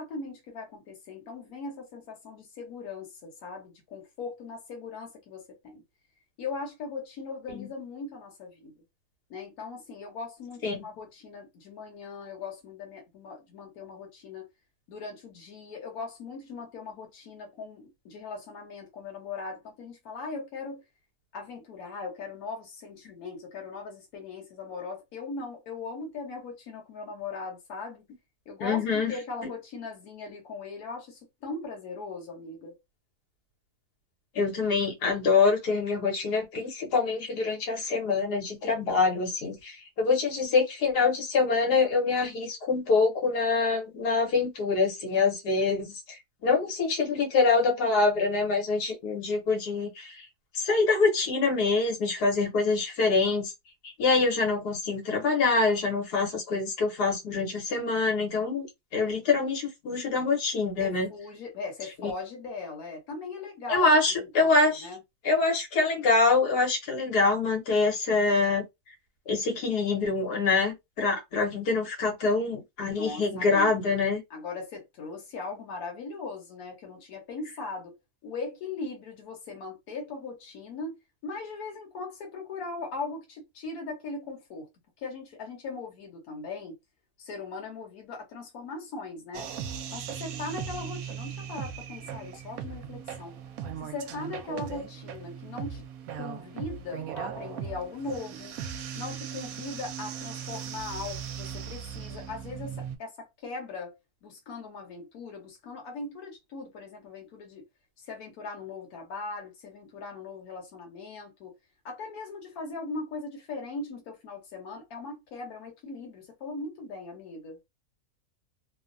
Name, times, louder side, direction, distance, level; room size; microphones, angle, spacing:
voice 1, 0.0-5.8 6.4-8.7 9.3-14.5 14.9-20.8 21.3-28.0 28.5-28.8 29.1-32.7 60.8-63.9 64.2-65.0 72.9-73.7 74.3-77.9 78.2-81.0 81.2-84.7 85.0-86.7 87.2-89.5 89.9-93.4 93.8-95.8 96.1-98.6 99.0-103.9 104.2-107.6 108.0-111.5 111.8-117.6, left 3 dB, 70° left, 1.4 m, -39 dB
voice 2, 28.6-29.1 34.3-50.3 50.5-53.5 53.8-58.7 58.9-61.1 62.0-62.1 63.7-64.9 65.2-68.7 69.3-74.2, left 4 dB, 85° left, 1.6 m, -25 dB
Microcosmic Orbit with beats, 89.3-103.0, right 8 dB, 70° right, 1.0 m, -38 dB
3.0 x 2.2 x 2.5 m
omnidirectional pair, 1.7 m